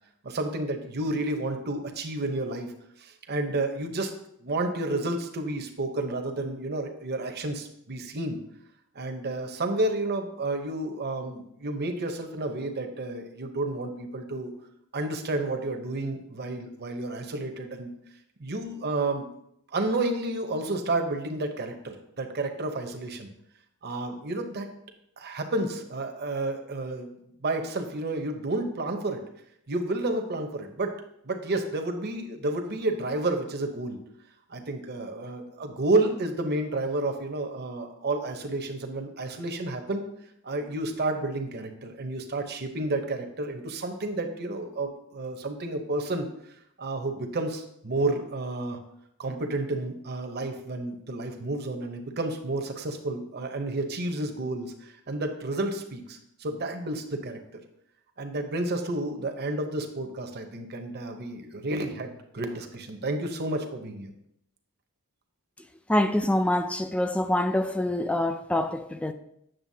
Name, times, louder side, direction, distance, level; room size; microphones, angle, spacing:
voice 1, 0.2-2.7 3.0-4.1 4.4-8.4 8.9-14.5 14.9-17.9 18.4-19.2 19.7-23.3 23.8-24.7 25.2-29.2 29.7-30.9 31.2-34.0 34.5-40.0 40.4-46.3 46.8-48.8 49.2-57.4 58.2-64.1, right 2 dB, 50° right, 0.9 m, -31 dB
voice 2, 65.9-69.1, left 1 dB, 5° left, 0.3 m, -25 dB
8.9 x 6.7 x 2.8 m
head